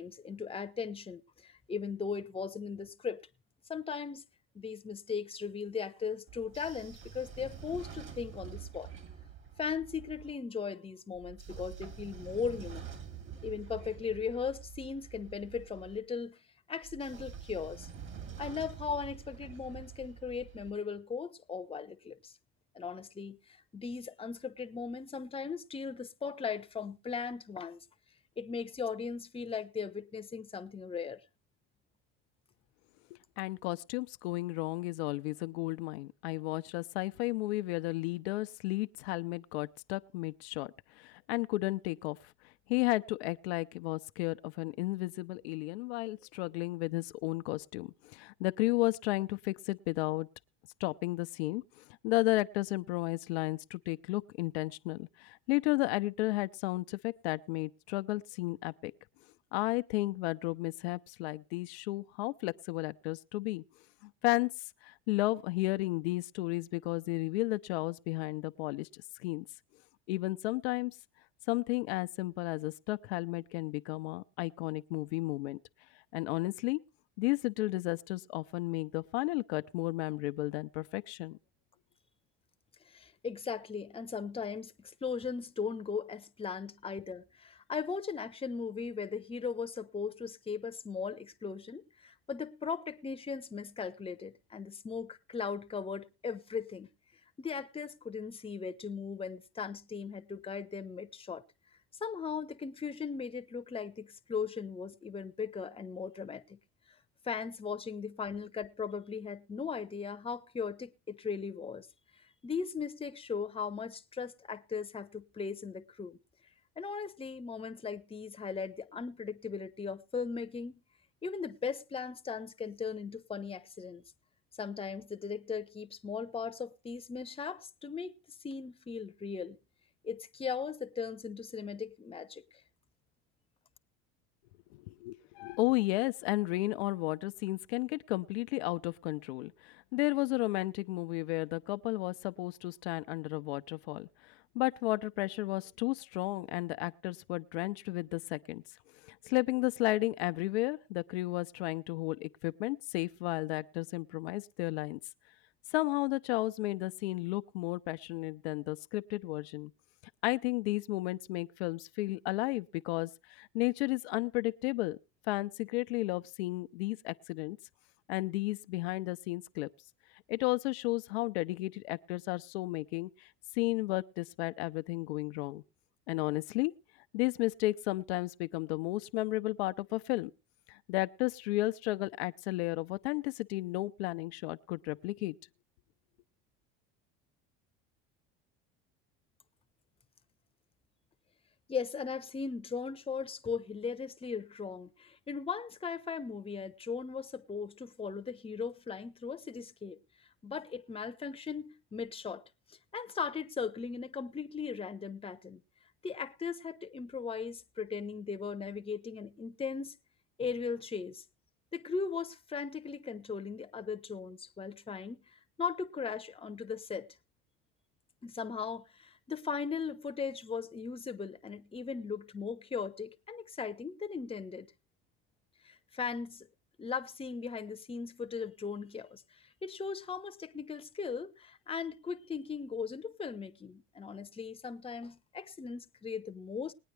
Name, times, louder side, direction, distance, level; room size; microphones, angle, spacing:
voice 1, 0.0-3.2 3.7-4.2 4.5-8.9 9.6-12.9 13.4-16.4 16.7-17.9 18.4-22.3 22.7-27.8 28.4-31.2 82.9-84.7 85.0-96.9 97.4-101.4 102.0-106.6 107.2-111.9 112.4-116.2 116.8-120.8 121.2-124.0 124.6-128.1 128.4-129.6 130.0-132.4 191.7-200.0 200.4-202.4 202.7-205.6 206.0-210.0 210.4-211.2 211.7-217.1 218.2-224.7 225.6-226.5 226.8-229.2 229.6-236.7, left 6 dB, 20° left, 0.8 m, -38 dB
Train / Sliding door, 6.3-10.3 11.1-16.0 16.8-20.7, right 7 dB, 40° right, 2.7 m, -47 dB
voice 2, 33.4-42.2 42.7-50.3 50.8-58.9 59.5-63.6 64.2-64.5 64.8-68.9 69.2-69.4 70.1-71.0 71.5-75.6 76.1-76.8 77.2-81.4 134.7-148.6 149.1-155.0 155.7-159.7 160.2-165.0 165.3-167.6 168.1-169.7 170.3-173.3 173.5-175.6 176.1-176.7 177.1-180.3 180.7-185.4, left 20 dB, 85° left, 0.6 m, -33 dB
20.5 x 9.2 x 3.3 m
supercardioid pair, 95°, 31 cm